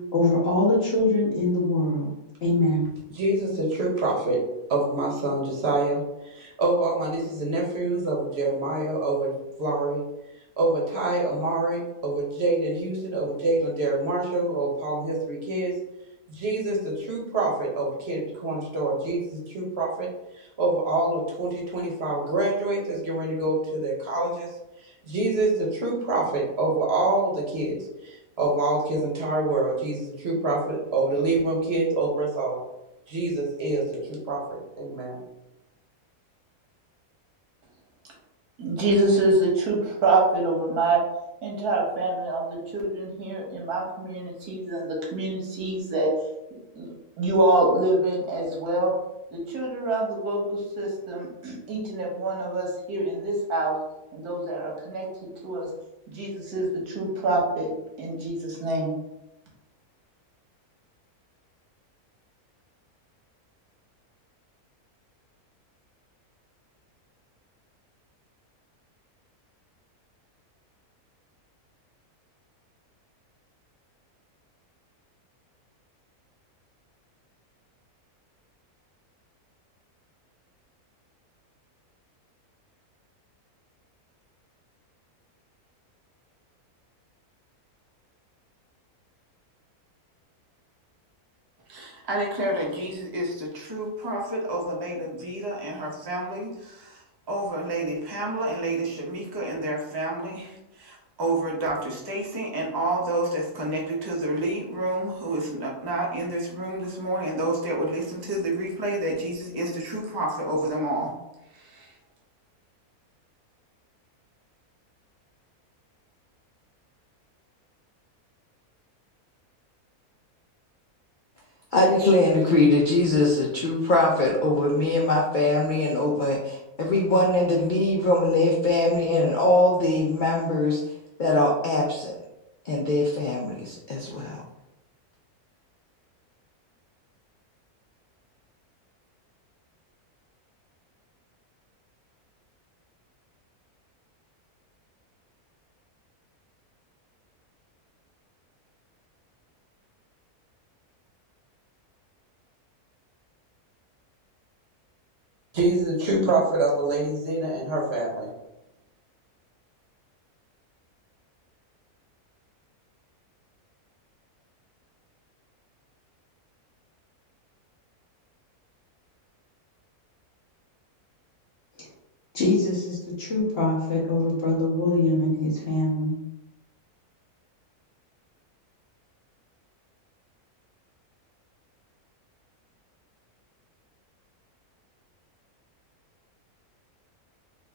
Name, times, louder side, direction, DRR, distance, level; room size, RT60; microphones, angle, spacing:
voice 1, 0.1-2.1 2.4-2.9 172.3-176.2, left 2 dB, 45° left, -5 dB, 1.2 m, -23 dB
voice 2, 3.1-4.4 4.7-10.0 10.6-15.7 16.3-20.1 20.3-24.5 24.8-27.8 28.0-32.6 33.1-35.2 155.5-158.3, right 2 dB, 50° right, -3 dB, 1.0 m, -26 dB
voice 3, 38.6-41.0 41.4-46.1 46.7-46.9 47.2-48.9 49.3-53.8 54.1-55.1 55.4-55.7 56.1-57.7 58.0-58.9, right 2 dB, 90° right, -2 dB, 1.6 m, -25 dB
voice 4, 91.7-111.1 111.5-111.9, right 1 dB, 30° right, -3 dB, 0.4 m, -29 dB
voice 5, 121.7-130.8 131.2-132.1 132.6-134.4, left 2 dB, 80° left, -2 dB, 0.4 m, -22 dB
3.9 x 2.5 x 3.3 m, 0.91 s
omnidirectional pair, 1.6 m